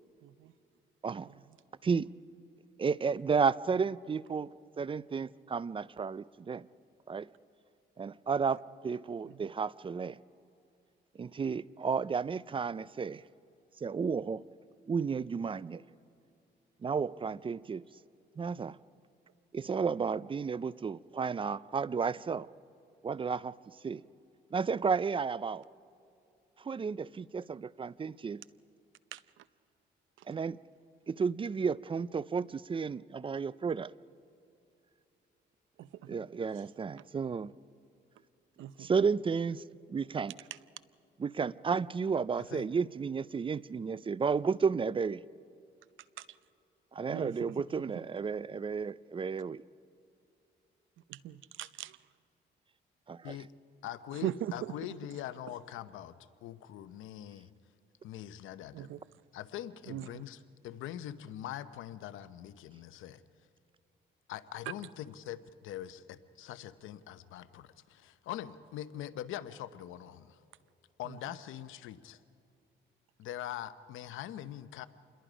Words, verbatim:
Uh-huh. See, eh, eh, there are certain people, certain things come naturally to them, right? And other people, they have to learn. Inti, or the American say, say, oh, we need you man. Now we're planting chips. Nasa. It's all about being able to find out, how do I sell? What do I have to say? Now, say, cry A I about. Put in the features of the plantain chips, and then it will give you a prompt of what to say in, about your product. Yeah, you understand? So, certain things we can we can argue about, say, yent me yes, yent me yes, but bottom never. And then the bottom never, ever, ever. I agree. They are not about okra maize. I think it brings it brings it to my point that I'm making. Say, I, I don't think that there is a, such a thing as bad products. Only maybe I'm a shop in the one on that same street. There are many many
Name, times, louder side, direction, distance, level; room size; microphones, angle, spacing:
voice 1, 0.2-0.5 9.2-9.5 29.1-29.2 35.8-36.3 38.6-38.9 46.2-46.3 47.1-47.5 48.0-48.1 51.1-52.0 54.2-54.7 58.7-59.0 59.9-60.2, right 12 dB, 80° right, 0.7 m, -39 dB
voice 2, 2.8-4.5 4.8-6.7 7.1-7.3 8.0-10.2 11.2-13.2 13.8-14.4 14.9-15.8 16.8-17.8 18.4-18.8 19.5-22.5 23.0-23.5 23.8-24.0 24.5-25.6 26.6-28.4 30.3-30.6 31.1-33.9 36.1-37.5 38.8-39.6 39.9-40.3 41.2-45.2 46.9-49.6 53.1-53.4, right 5 dB, 25° right, 0.4 m, -32 dB
voice 3, 42.4-42.7 53.2-53.5 53.8-56.1 56.4-57.5 58.0-58.9 59.3-63.2 64.3-70.4 71.0-72.2 73.2-74.9, left 11 dB, 85° left, 0.8 m, -43 dB
27.5 x 21.5 x 5.1 m
cardioid pair, 90°, 20 cm